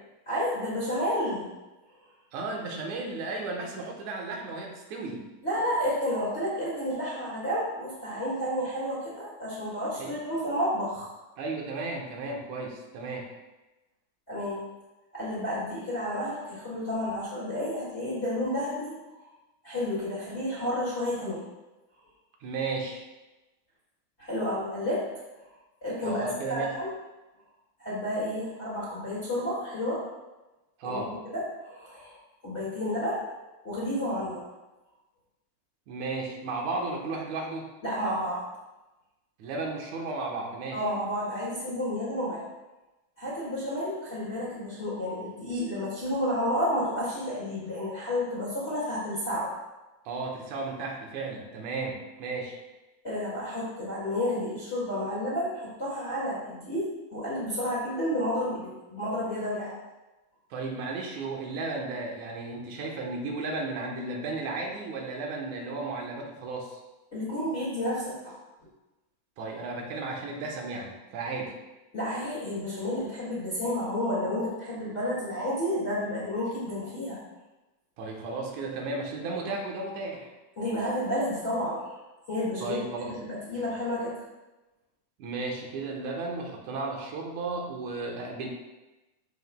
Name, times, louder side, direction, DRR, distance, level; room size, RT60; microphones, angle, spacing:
voice 1, 0.3-1.5 5.4-11.1 14.3-14.6 15.1-19.3 19.6-21.4 24.2-25.0 25.8-26.9 27.8-30.0 30.8-32.1 32.4-33.2 33.6-34.5 37.8-38.4 40.7-42.4 43.2-49.5 53.0-59.7 67.1-68.3 71.9-77.2 80.6-81.8 82.3-82.8 83.0-84.1, left 1 dB, 25° left, -8 dB, 1.8 m, -31 dB
voice 2, 2.3-5.3 10.0-10.1 11.4-13.3 22.4-23.1 26.0-26.7 30.8-31.1 35.9-37.7 39.4-40.8 50.1-52.6 60.5-66.8 69.4-71.5 78.0-80.3 82.6-83.2 85.2-88.5, right 3 dB, 70° right, 1 dB, 2.3 m, -34 dB
13.5 x 5.6 x 2.2 m, 1.1 s
omnidirectional pair, 3.6 m